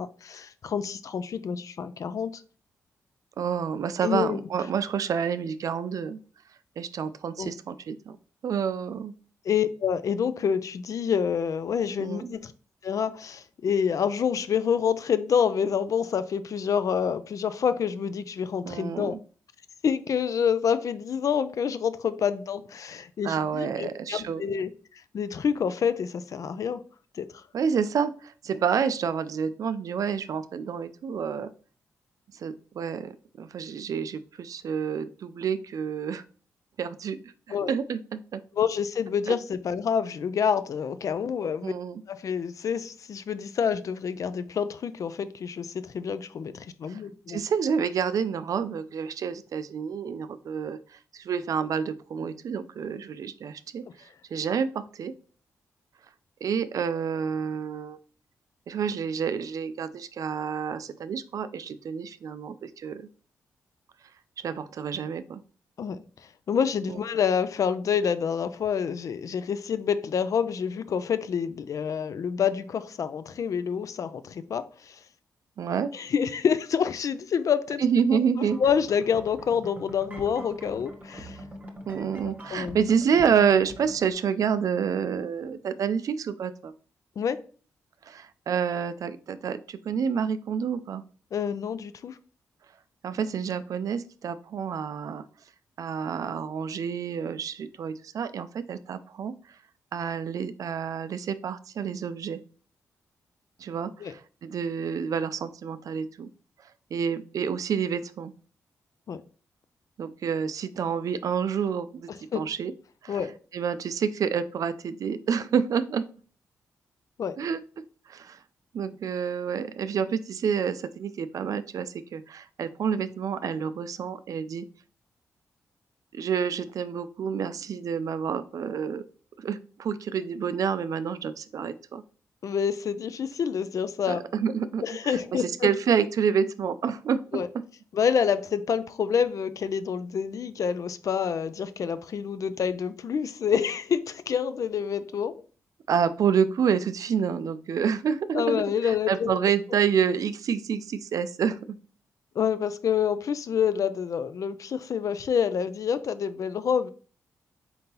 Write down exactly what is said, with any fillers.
trente-six trente-huit, moi, tu je fais un quarante. Oh, bah, ça va, Et moi moi je crois que je suis à la limite du quarante-deux et j'étais en trente-six Oh. trente-huit, hein. Oh. Et heu et donc heu, tu dis, heu: «Ouais, je vais le Mmh. mettre et cetera et un jour je vais re-rentrer dedans», mais alors bon, ça fait plusieurs, heu, plusieurs fois que je me dis que je vais rentrer Mmh. dedans et que je ça fait dix ans que je rentre pas dedans et je me Ah dis: «Mais ouais, je garde chaud. des des trucs en fait et ça sert à rien, peut-être». Oui, c'est ça. C'est pareil, je dois avoir des vêtements, je me dis: «Ouais, je vais rentrer dedans et tout», heu, ça ouais, enfin j'ai j'ai j'ai plus, heu, doublé que perdu. Ouais. Bon, j'essaie de me dire: «C'est pas grave, je le garde, heu, au cas où», heu, mais Mmh. ça fait tu sais, si je me dis ça, je devrais garder plein de trucs en fait que je sais très bien que je remettrai jamais, Tu bon. sais que j'avais gardé une robe que j'avais achetée aux États-Unis, une robe, heu, parce que je voulais faire un bal de promo et tout, donc heu, je voulais je l'ai achetée. J'ai jamais portée et heu et tu vois, je l'ai j'ai je l'ai gardée jusqu'à cette année, je crois et je l'ai donnée finalement parce que je la porterai jamais, quoi. Ouais. Moi, j'ai du Mmh. mal à faire le deuil la dernière fois, heu, j'ai j'ai réessayé de mettre la robe, j'ai vu qu'en fait les les, heu, le bas du corps ça rentrait, mais le haut ça rentrait pas. Ouais. Et donc j'ai dit: «Bah, peut-être une autre fois, je la garde encore dans mon armoire au cas où». Mmh mh, mmh. Ouais. Mais tu sais, heu, je sais pas si tu regardes, heu, tu as tu as Netflix ou pas toi? Ouais. Heu, tu as tu as tu as tu connais Marie Kondo ou pas? Heu, non, du tout. En fait, c'est une japonaise qui t'apprend à à ranger, heu, chez toi et tout ça et en fait, elle t'apprend à lai à laisser partir les objets. Tu vois? Ouais. De valeur sentimentale et tout et et aussi les vêtements. Ouais. Donc heu, si tu as envie un jour de t'y pencher Ouais. et ben, tu sais qu'elle pourra t'aider. Ouais. Donc heu, ouais et puis en plus, tu sais, heu, sa technique elle est pas mal, tu vois? C'est qu'elle prend le vêtement, elle le ressent et elle dit: «Je je t'aime beaucoup, merci de m'avoir, heu, procuré du bonheur, mais maintenant je dois me séparer de toi». Mais c'est difficile de se dire ça. Mais c'est ce qu'elle fait avec tous les vêtements. Ouais. Bah, elle, elle a peut-être pas le problème, heu, qu'elle est dans le déni, qu'elle ose pas, heu, dire qu'elle a pris une ou deux tailles de plus et de garder les vêtements. Ah, pour le coup, elle est toute fine, hein, donc heu, Ah ouais, elle, elle a elle prendrait une taille, heu, XXXXS. Ouais, parce qu'en plus, heu, là dedans le pire, c'est ma fille, elle a dit: «Oh, tu as des belles robes».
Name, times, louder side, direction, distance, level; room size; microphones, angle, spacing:
voice 1, 0.0-2.4 4.0-4.4 7.4-7.5 9.4-12.5 12.8-19.2 19.8-24.7 25.1-26.8 27.1-27.3 37.5-37.7 38.5-41.7 42.1-47.4 65.8-66.0 66.5-75.0 75.9-77.8 78.6-81.4 82.2-82.8 87.2-87.4 91.3-92.2 104.0-104.1 109.1-109.2 112.1-112.4 113.1-113.3 117.2-117.4 132.4-134.2 134.8-135.7 137.3-137.5 137.9-145.4 148.3-149.4 152.4-156.9, left 7 dB, 60° left, 0.4 m, -27 dB
voice 2, 3.4-6.2 6.8-8.2 8.4-9.1 12.0-12.3 18.6-19.2 23.2-24.4 27.5-31.5 32.4-36.2 36.8-37.2 37.5-38.4 39.3-39.4 41.6-42.0 46.9-47.0 47.3-53.8 54.3-55.1 56.4-58.0 58.7-63.1 64.4-65.4 66.9-67.0 75.6-75.9 77.8-78.6 81.9-86.7 88.0-91.0 93.0-95.2 95.8-99.3 99.9-102.4 103.6-106.3 106.9-108.3 110.0-112.1 112.3-112.7 113.0-113.2 113.5-116.0 117.4-117.6 118.1-118.4 118.7-124.7 126.1-129.0 129.4-132.0 134.1-137.2 145.9-151.8, right 7 dB, 65° right, 0.4 m, -28 dB
sound 1, 78.5-84.1, right 1 dB, 25° right, 0.9 m, -43 dB
4.0 x 3.6 x 2.8 m
supercardioid pair, 50°, 6 cm